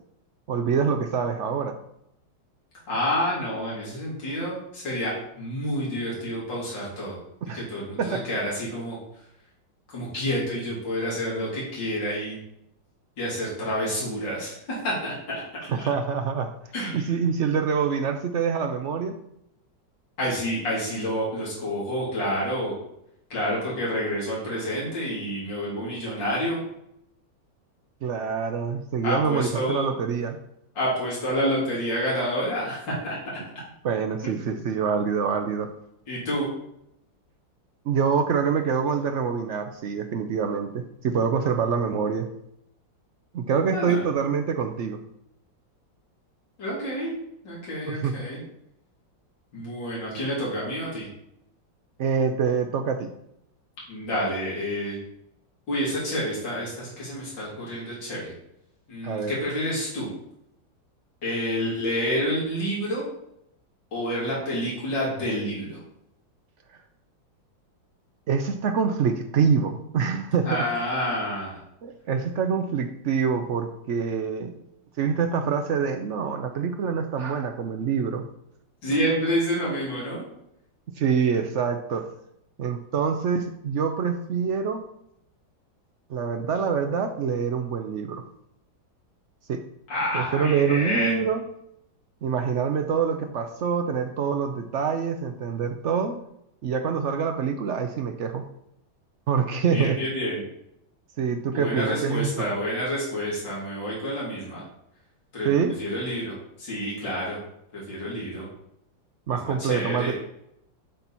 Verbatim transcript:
Olvidas lo que sabes ahora. Ah, no, en ese sentido sería muy divertido pausar todo y que todo el mundo se quedara así como, como quieto y yo poder hacer lo que quiera y, y hacer travesuras. ¿Y si, y si el de rebobinar sí te deja la memoria? Ahí sí, ahí sí lo, lo escojo, claro, claro, porque regreso al presente y me vuelvo millonario. Claro, enseguida memorizaste la Apuesto, lotería. apuesto a la lotería ganadora. Bueno, sí, sí, sí, válido, válido. ¿Y tú? Yo creo que me quedo con el de rebobinar, sí, definitivamente. Si puedo conservar la memoria. Y creo que estoy Ah, totalmente contigo. ok, ok, ok. Bueno, ¿a quién le toca? ¿A mí o a ti? Eh, te toca a ti. Dale. eh, Uy, esta es chévere, esta, esta que se me está ocurriendo es chévere. A Mm, ¿Qué ver. prefieres tú? ¿El ¿Leer el libro o ver la película del libro? Ese está conflictivo. Ah, Ese está conflictivo porque si viste esta frase de, no, la película no es tan buena como el libro. siempre dice lo mismo, ¿no? Sí, exacto. Entonces, yo prefiero, la verdad, la verdad, leer un buen libro. Sí, Ah, prefiero leer un bien. libro, imaginarme todo lo que pasó, tener todos los detalles, entender todo, y ya cuando salga la película, ahí sí me quejo. Bien, bien, Porque, bien. sí, ¿tú qué Buena opinas? ¿Qué eliges respuesta, tú? buena respuesta. Me voy con la misma. Prefiero ¿Sí? el libro. Sí, claro, prefiero el libro. Es Más más completo, más, de- chévere.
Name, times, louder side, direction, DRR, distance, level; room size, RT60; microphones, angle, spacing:
voice 1, 0.5-1.8 7.5-7.6 8.0-8.2 15.7-16.5 16.9-19.2 28.0-30.4 33.8-35.7 37.9-42.3 43.3-45.0 47.9-48.3 52.0-53.1 59.0-59.3 68.3-70.6 71.8-74.5 75.0-78.2 81.0-82.1 82.6-84.8 86.1-88.2 89.5-89.6 90.1-91.4 92.2-96.2 96.6-98.4 99.3-100.0 101.2-102.5 105.4-105.7 109.3-110.1, right 6 dB, 80° right, 6 dB, 0.6 m, -25 dB
voice 2, 2.9-7.2 7.5-9.0 9.9-12.4 13.2-15.4 16.7-17.1 20.2-22.7 23.3-26.6 29.0-29.9 30.8-33.2 36.1-36.5 43.7-44.0 46.6-47.1 47.4-48.4 49.5-51.1 53.9-55.0 55.7-58.3 58.9-60.1 61.2-63.0 63.9-65.8 70.5-71.5 78.8-80.2 89.9-91.2 99.7-100.4 101.5-104.6 105.3-105.5 105.8-107.4 107.7-108.5 109.3-110.1, equal, 70° left, -7 dB, 4.0 m, -28 dB
11.5 x 4.2 x 4.3 m, 0.78 s
omnidirectional pair, 2.0 m